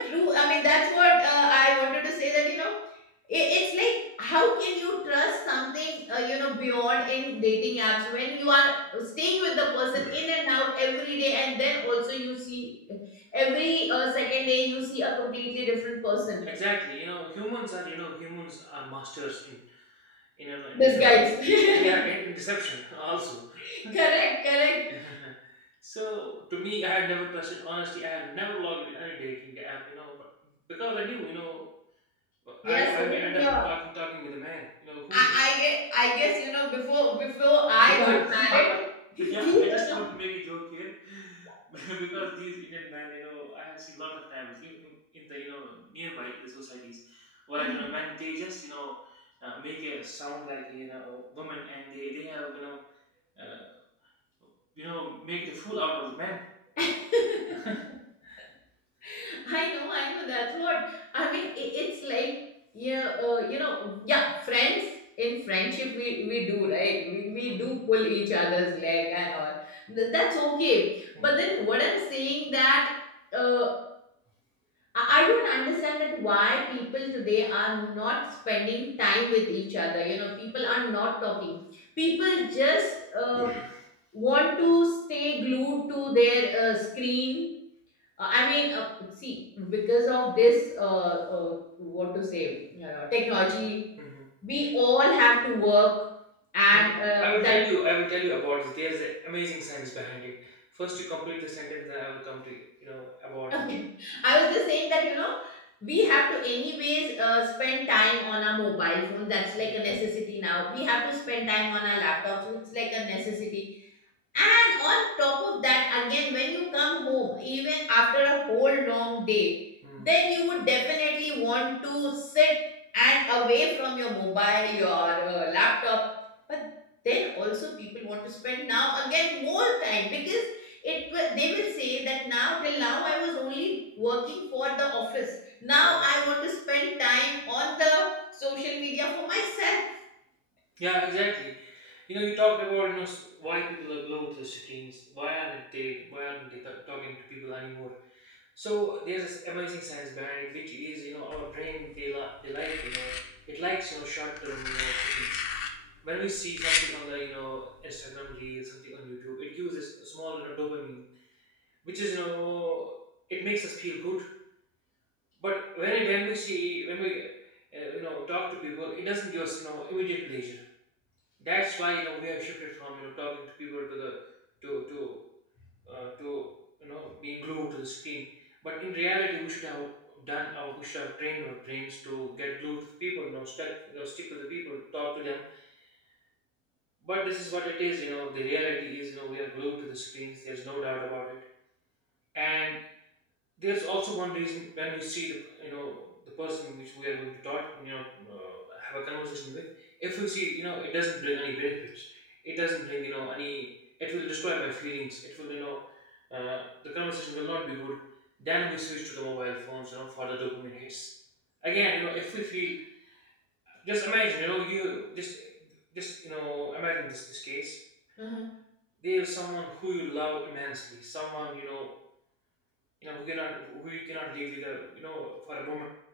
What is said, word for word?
True. I mean, that's what uh, I wanted to say, that, you know, it, it's like, how can you trust something, uh, you know, beyond in dating apps when you are staying with the person in and out every day, and then also you see every uh, second day you see a completely different person. Exactly. You know, humans are you know humans are masters in in you know, This in, guys. yeah, in, in deception also. Correct, correct. So to me, I had never trusted. Honestly, I had never logged in any dating app. You know, but because I knew, you know, I Yes, I may end same up here. talking talking with a man. You know who? I, I get, I guess, you know, before before I got married. Yeah, I just want to make a joke here. Because these Indian men, you know, I have seen a lot of times in, in, in the you know nearby the societies where you know men they just you know uh, make a sound like you know a woman, and they they have you know uh, you know make the fool out of the men. I know, I know. That's what I mean. i- It's like, yeah, uh, you know, yeah. Friends, in friendship, we we do, right. We we do pull each other's leg and all. Th- That's okay. But then what I'm saying, that uh, I I don't understand that why people today are not spending time with each other. You know, people are not talking. People just uh, want to stay glued to their uh, screen. uh, I mean, uh, see, because of this, uh, uh, what to say, uh, technology, Mhm. we all have to work, and I uh, will tell that. you. I will tell you about this. There's an amazing science behind it. First, you complete the sentence, then I will come to you know about. Okay, I was just saying that, you know, we have to anyways uh, spend time on our mobile phone. That's like a necessity now. We have to spend time on our laptops. It's like a necessity. And on top of that, again, when you come home, even after a whole long day, Hmm. then you would definitely want to sit and away from your mobile, your uh, laptop. But then also people want to spend now again more time, because it will, they will say that now, till now I was only working for the office. Now I want to spend time on the social media for myself. Yeah, exactly. You know, you talked about you know s- why people are glued to the screens. Why aren't they? Why aren't they t- talking to people anymore? So there's this amazing science behind it, which is you know our brain. They li- they like you know it likes you know short term you know cookies. When we see something on the you know Instagram reel, something on YouTube, it gives us a small you know dopamine, which is you know it makes us feel good. But when it, when we see when we uh, you know talk to people, it doesn't give us you know immediate pleasure. That's why you know we have shifted from you know talking to people to the to to uh, to you know being glued to the screen. But in reality, we should have done our we should have trained our brains to get glued to the people, you know, stuck, you know, stick to the people, talk to them. But this is what it is, you know. The reality is, you know, we are glued to the screens. There's no doubt about it. And there's also one reason when we see the you know the person which we are going to talk, you know, uh, have a conversation with. If we see, you know, it doesn't bring any benefits. It doesn't bring, you know, any. It will destroy my feelings. It will, you know, uh, the conversation will not be good. Then we switch to the mobile phones, you know, for the dopamine hits. Again, you know, if we feel, just imagine, you know, you just, just you know, imagine this this case. Uh-huh. There is someone who you love immensely, someone you know, you know, who cannot, who you cannot live with, a, you know, for a moment.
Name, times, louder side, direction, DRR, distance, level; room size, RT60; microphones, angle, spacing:
voice 1, 0.0-2.8 3.3-13.0 13.3-16.5 20.7-22.0 23.6-25.2 32.6-33.7 35.1-38.8 39.2-40.0 41.5-41.6 42.1-42.2 47.6-47.8 56.8-57.6 59.0-62.4 62.7-64.9 65.2-73.0 73.3-73.8 74.9-83.6 84.1-87.6 88.2-88.9 89.2-93.8 94.4-96.0 96.5-97.6 103.5-113.7 114.3-119.6 120.0-122.6 122.9-126.1 126.5-126.7 127.0-135.3 135.6-139.9 218.2-218.5, left 2 dB, 20° left, -2 dB, 0.7 m, -26 dB
voice 2, 9.9-10.2 16.4-21.0 21.7-23.9 24.9-30.1 30.7-31.7 32.5-35.3 38.0-38.8 39.2-52.8 53.4-53.8 54.8-56.4 57.5-57.8 58.2-58.5 59.0-59.1 67.5-67.7 71.2-71.3 83.3-83.8 94.0-94.2 94.6-94.7 96.7-96.9 97.2-103.8 109.6-109.7 119.8-120.1 135.8-136.0 140.8-153.1 153.5-155.7 156.0-161.0 161.8-162.9 163.3-164.3 165.4-167.3 167.7-170.6 171.4-174.1 174.6-175.2 175.9-176.5 176.8-185.7 187.0-191.4 192.3-192.8 193.6-196.1 196.4-203.7 204.0-208.0 208.4-211.1 211.6-213.2 213.7-215.5 215.9-217.8 219.0-221.9 223.0-225.8, equal, 15° right, -6 dB, 0.5 m, -34 dB
sound 1, 151.3-152.0 152.6-153.2 154.4-155.7 156.6-156.9 158.3-158.5, left 7 dB, 55° left, 0.5 m, -31 dB
3.7 x 2.2 x 3.0 m, 0.75 s
supercardioid pair, 135°, 40 cm